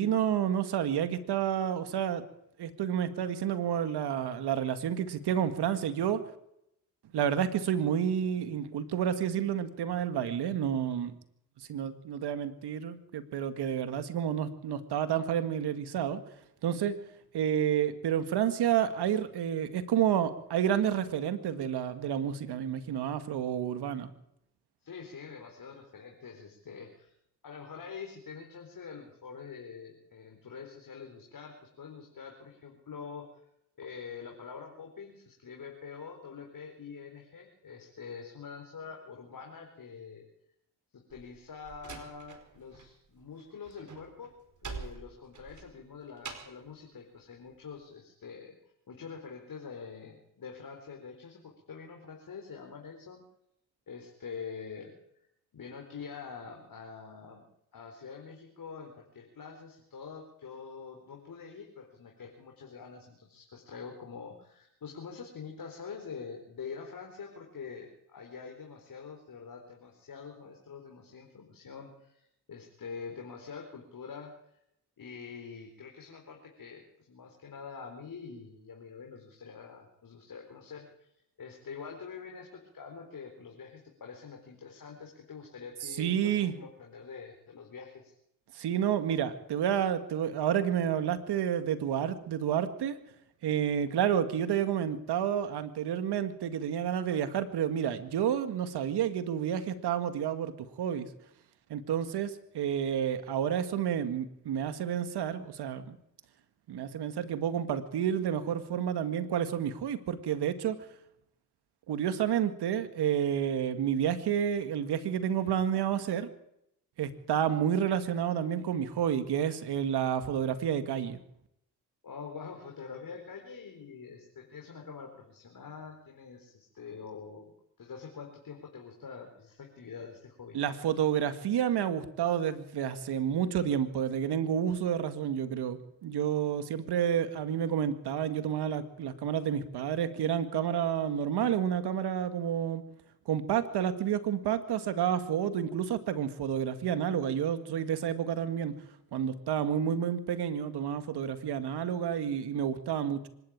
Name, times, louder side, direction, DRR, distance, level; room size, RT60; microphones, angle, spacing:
voice 1, 0.0-2.2 2.6-6.2 7.1-11.1 11.6-16.2 16.6-17.0 17.3-24.1 86.0-86.5 88.5-93.0 93.4-101.1 101.7-106.0 106.7-110.8 111.9-116.3 117.0-121.2 130.5-142.8 143.3-148.7 149.1-153.3, right 9 dB, 80° right, 10 dB, 2.0 m, -30 dB
voice 2, 24.8-27.1 27.4-33.4 33.8-40.2 40.9-44.3 44.6-48.5 48.9-53.2 53.9-54.9 55.5-57.4 57.7-74.3 75.0-81.1 81.4-88.1 122.0-127.5 127.8-130.6, left 5 dB, 60° left, 1 dB, 4.3 m, -45 dB
Slam, 41.1-42.9 43.2-46.7, right 5 dB, 50° right, 5.0 m, -45 dB
24.5 x 12.0 x 8.8 m, 0.78 s
supercardioid pair, 55°, 39 cm